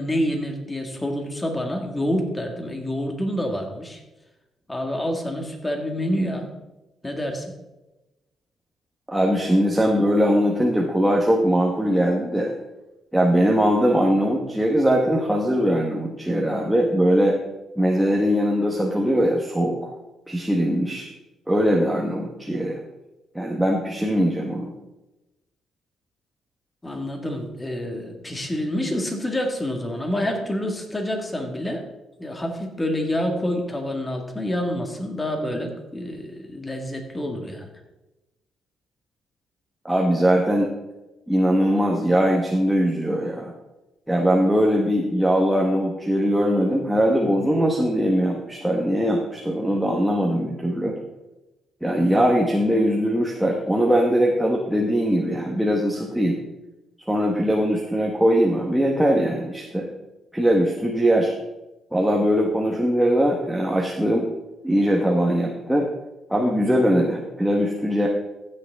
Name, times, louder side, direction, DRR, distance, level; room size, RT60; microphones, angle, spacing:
voice 1, 0.0-4.0 4.7-6.5 7.0-7.5 26.8-31.9 32.2-37.7, left 1 dB, 15° left, 3 dB, 2.0 m, -27 dB
voice 2, 9.1-12.5 13.1-17.4 17.8-19.8 20.3-21.1 21.5-22.8 23.3-24.7 39.8-40.7 41.3-43.5 44.1-51.0 51.8-56.4 57.1-59.9 60.3-61.3 61.9-64.3 64.6-65.9 66.3-68.1, equal, 5° right, -2 dB, 1.3 m, -21 dB
15.0 x 6.6 x 3.6 m, 1.0 s
cardioid pair, 90°, 0 cm